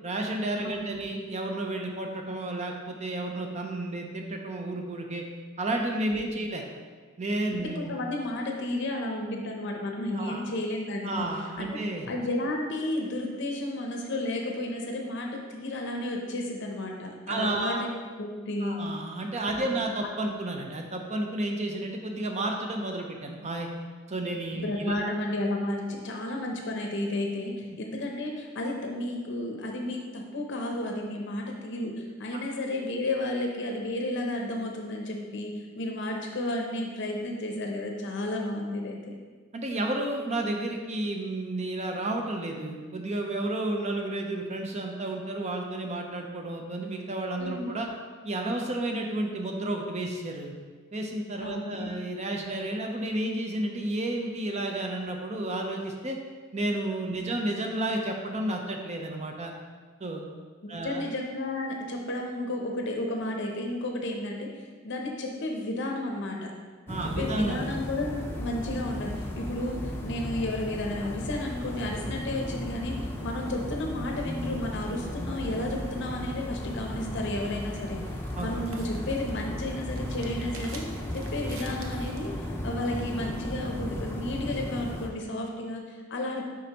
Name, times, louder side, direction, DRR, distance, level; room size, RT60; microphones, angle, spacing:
voice 1, 0.0-5.2 5.6-6.6 7.2-7.9 10.1-10.4 11.0-12.1 17.3-17.8 18.6-23.7 24.1-25.1 32.3-32.4 39.5-47.9 48.2-50.5 50.9-56.2 56.5-59.5 60.0-60.2 60.7-61.0 66.9-67.6 78.3-78.5, right 1 dB, 35° right, 2 dB, 0.6 m, -31 dB
voice 2, 7.6-11.3 11.6-11.8 12.1-17.9 18.2-18.8 19.5-19.7 24.5-31.9 32.2-39.1 47.4-47.7 51.4-51.9 57.1-57.2 60.6-66.5 67.2-86.4, left 1 dB, 65° left, 1 dB, 0.7 m, -32 dB
sound 1, 66.9-85.1, equal, 10° left, 0.6 m, -35 dB
sound 2, 78.0-82.3, right 3 dB, 85° right, 0.7 m, -48 dB
6.6 x 5.0 x 2.9 m, 1.5 s
head